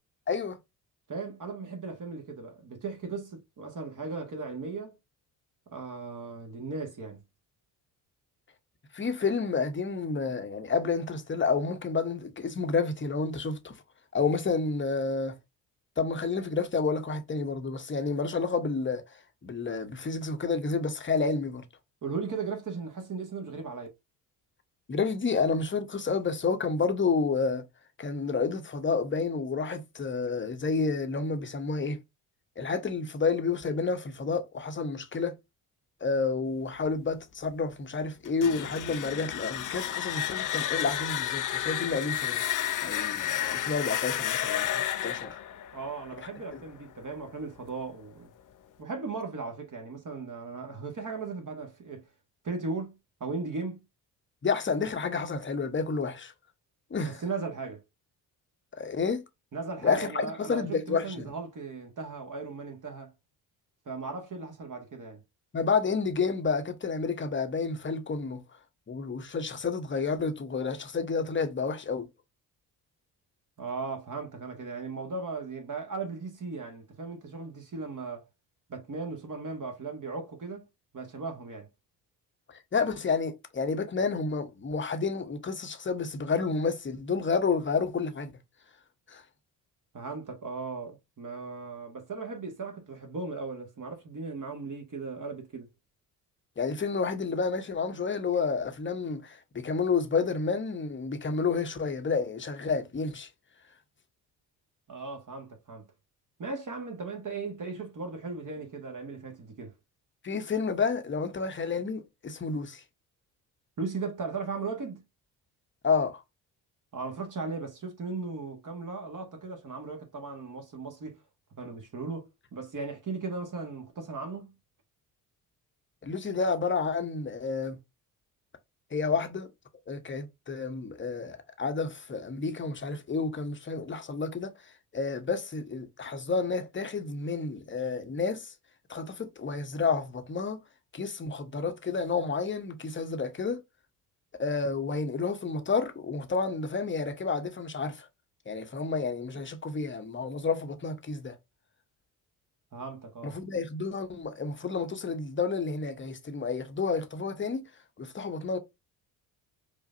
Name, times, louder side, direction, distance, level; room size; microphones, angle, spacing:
voice 1, 0.3-0.6 8.9-13.7 14.1-15.4 16.0-21.6 24.9-27.6 28.0-32.0 32.6-35.4 36.0-42.4 42.8-45.4 46.2-46.6 54.4-56.3 56.9-57.2 58.8-59.2 59.8-61.3 65.5-68.4 68.9-72.1 82.5-88.3 89.1-89.2 96.6-103.3 110.2-112.8 115.8-116.2 126.0-127.8 128.9-129.5 129.9-134.5 134.9-138.5 138.9-140.6 140.9-143.6 144.4-148.1 148.5-151.4 153.2-157.6 158.0-158.6, left 4 dB, 25° left, 0.9 m, -30 dB
voice 2, 1.1-5.0 5.7-7.2 22.0-23.9 45.7-48.3 48.8-52.1 52.4-53.8 57.0-57.8 59.5-63.1 63.8-65.2 73.6-78.2 78.7-80.7 80.9-81.7 89.9-95.7 104.9-105.8 106.4-109.7 113.8-115.0 116.9-121.2 121.6-124.5 152.7-153.4, right 4 dB, 40° right, 1.6 m, -37 dB
sound 1, 38.3-47.1, left 12 dB, 40° left, 0.6 m, -32 dB
4.8 x 2.5 x 2.6 m
hypercardioid pair, 50°, 48 cm